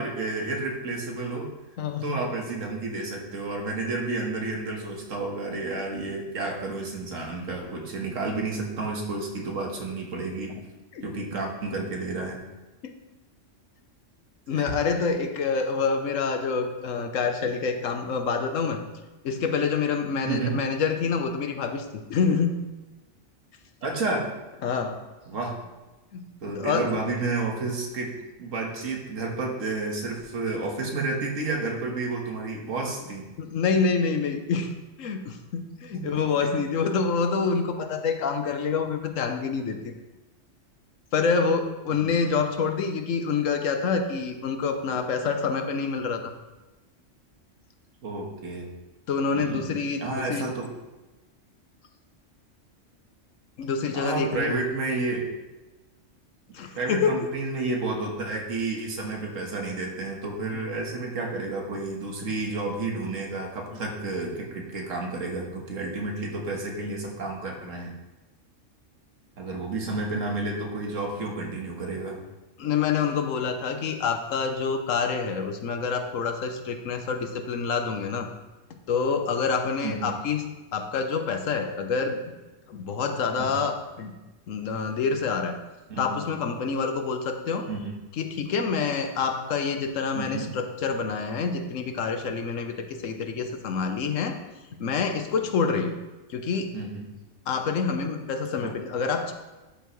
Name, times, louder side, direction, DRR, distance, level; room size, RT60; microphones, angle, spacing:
voice 1, 0.0-1.5 2.0-10.6 11.0-12.4 14.5-14.7 20.2-20.6 23.8-24.3 25.3-25.6 26.4-28.1 28.4-33.3 35.9-36.1 36.4-36.5 41.9-42.3 48.0-48.8 49.3-50.7 53.9-55.3 56.7-67.9 69.4-72.2 79.8-80.2 83.4-83.5 85.9-86.2 87.7-87.9 90.1-90.5 96.7-97.1 98.6-98.7, right 3 dB, 85° right, 0 dB, 1.8 m, -31 dB
voice 2, 1.8-2.1 10.9-11.0 12.8-12.9 14.5-18.8 19.2-22.5 24.6-24.9 26.1-26.9 33.4-34.7 35.0-39.9 41.1-46.3 49.1-50.5 53.6-54.6 56.5-57.3 72.6-78.3 78.9-80.4 80.7-82.2 82.7-84.1 84.5-85.6 86.0-87.7 88.1-94.4 94.8-96.0 96.3-96.7 97.5-99.3, left 5 dB, 80° left, 6 dB, 1.2 m, -27 dB
12.0 x 5.7 x 3.1 m, 1.1 s
omnidirectional pair, 1.3 m